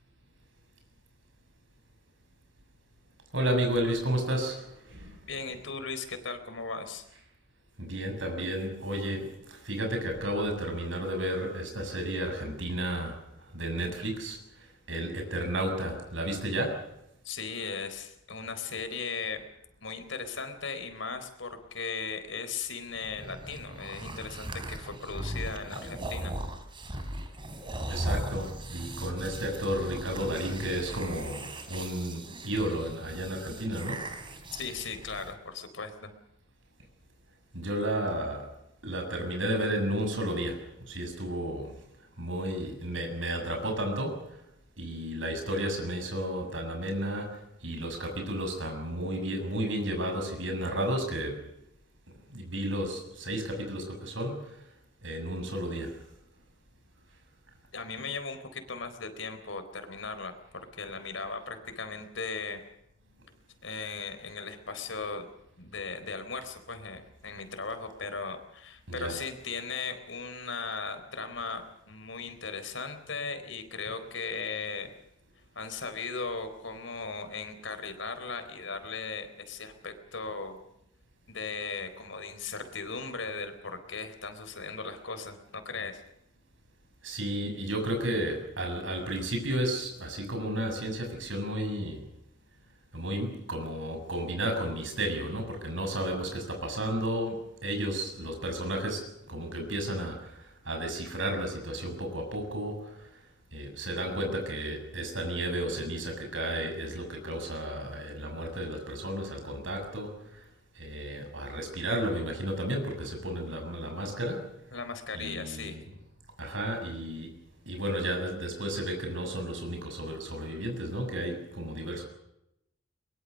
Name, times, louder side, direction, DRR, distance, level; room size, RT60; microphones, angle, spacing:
voice 1, 3.3-5.2 7.8-13.2 13.5-14.4 14.9-16.9 27.9-34.1 37.5-38.5 38.8-41.7 42.2-44.2 44.8-51.4 52.3-54.5 55.0-56.0 68.9-69.2 87.0-92.0 92.9-100.4 100.7-102.9 103.5-110.1 110.8-114.5 115.1-115.8 116.4-117.3 117.7-122.1, right 1 dB, 80° right, 4 dB, 7.1 m, -32 dB
voice 2, 5.3-7.1 17.2-19.4 19.8-26.3 34.5-36.1 57.7-60.4 60.7-62.6 63.6-65.3 65.6-74.9 75.6-80.6 81.3-86.0 114.7-115.8, left 4 dB, 85° left, 9 dB, 4.1 m, -37 dB
sound 1, 22.9-35.3, right 1 dB, 25° right, 3.4 m, -38 dB
23.0 x 23.0 x 6.6 m, 0.82 s
head